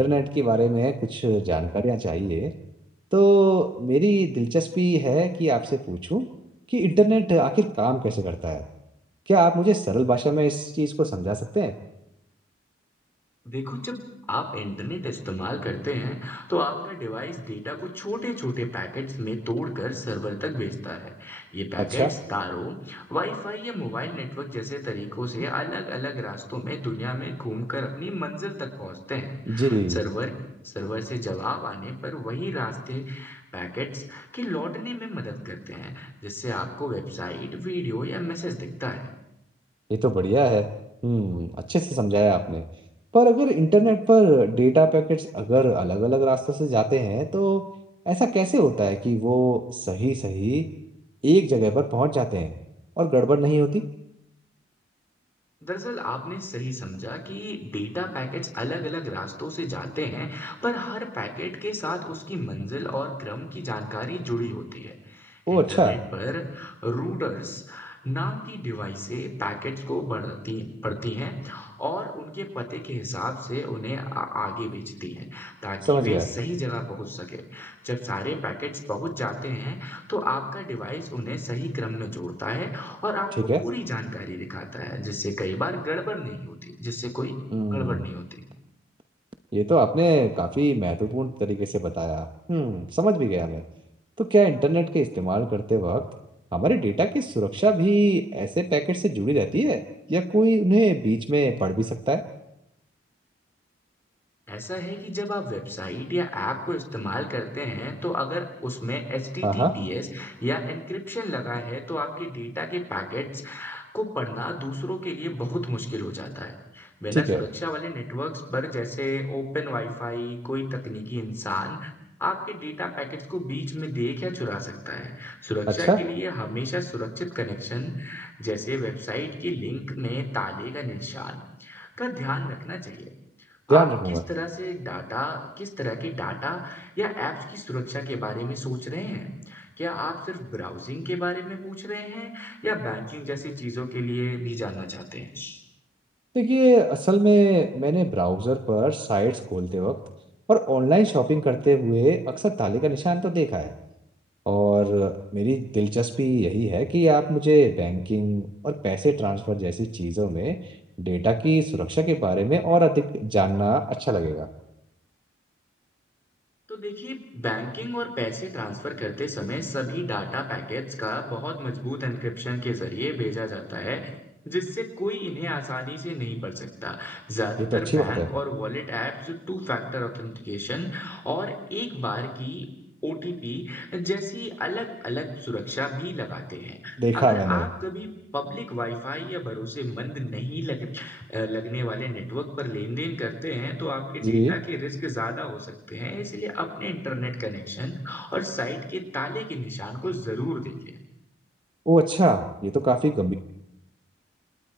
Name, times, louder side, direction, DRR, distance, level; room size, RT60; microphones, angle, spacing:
voice 1, 0.0-2.5 3.1-6.3 6.7-8.6 9.3-11.7 21.9-22.1 29.5-30.0 39.9-40.7 41.0-42.6 43.1-47.7 48.1-50.7 51.2-52.5 53.0-53.8 65.5-66.0 75.9-76.3 83.5-83.6 87.5-88.0 89.5-93.6 94.2-96.0 96.5-99.8 100.1-102.2 109.4-109.7 117.1-117.4 125.9-126.0 133.7-134.2 146.3-149.9 150.5-153.7 154.5-164.5 177.7-178.3 187.0-187.6 194.2-194.5 201.9-203.3, right 1 dB, 25° right, 6 dB, 0.9 m, -22 dB
voice 2, 13.5-30.3 30.6-39.0 55.6-87.4 87.7-88.4 104.5-121.9 122.2-133.1 133.7-145.6 166.7-174.1 174.4-182.7 183.0-201.0, left 1 dB, 15° left, 5 dB, 3.6 m, -31 dB
28.5 x 28.0 x 4.5 m, 0.81 s
head